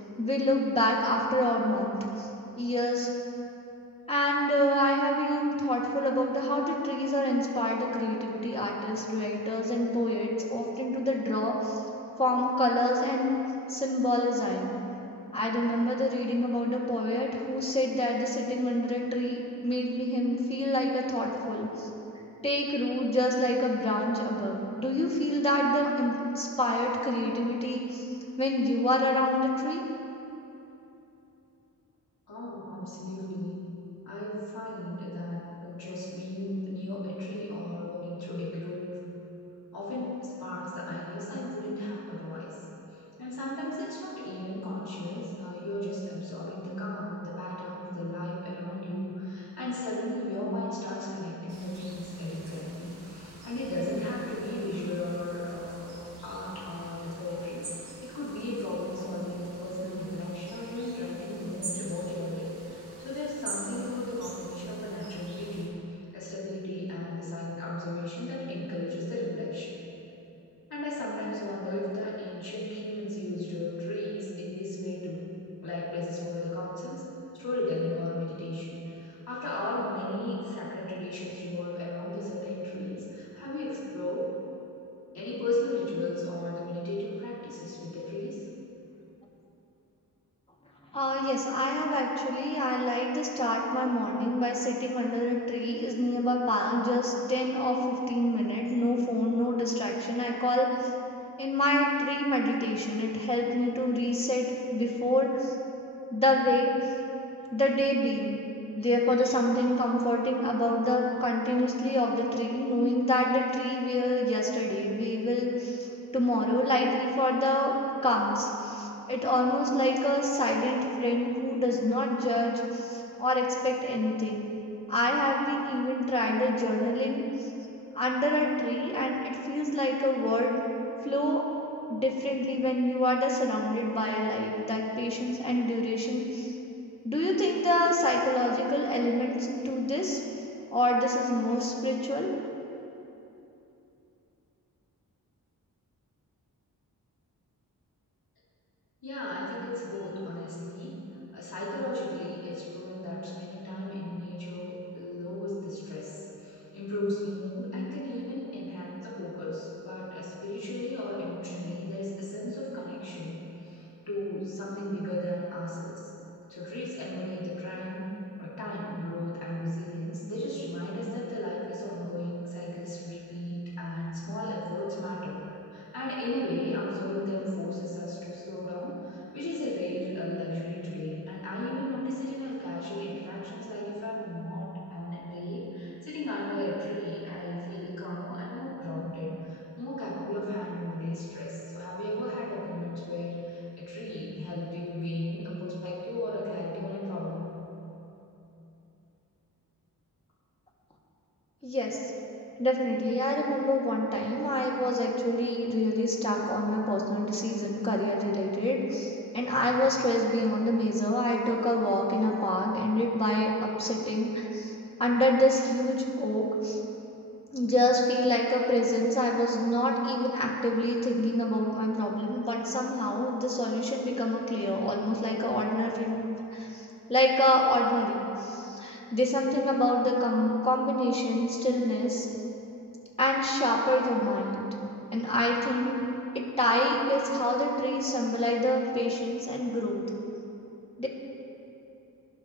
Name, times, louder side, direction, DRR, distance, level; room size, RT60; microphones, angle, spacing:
voice 1, 0.2-2.3 2.6-3.1 4.1-11.8 12.2-13.3 13.7-14.8 15.3-21.9 22.4-29.8 90.9-100.9 101.4-105.6 106.1-106.9 107.5-108.4 108.7-117.7 118.0-124.5 124.9-127.5 127.9-130.6 131.0-131.5 131.9-136.6 137.0-140.5 140.7-142.3 201.6-202.0 202.6-216.8 217.5-226.2 226.5-232.3 233.2-234.7 235.1-236.0 236.3-240.0 241.0-241.1, left 1 dB, 15° left, -2 dB, 2.6 m, -27 dB
voice 2, 32.3-33.6 34.0-39.0 39.7-42.6 42.9-55.9 56.2-69.8 70.7-75.3 75.6-77.0 77.3-84.3 85.1-88.5 149.0-151.0 151.3-166.1 166.5-168.1 168.4-175.4 175.7-197.5, left 1 dB, 75° left, -8 dB, 3.0 m, -35 dB
sound 1, 51.5-65.7, right 2 dB, 85° right, 2.5 m, -46 dB
20.5 x 11.5 x 3.3 m, 3.0 s
cardioid pair, 55°, 38 cm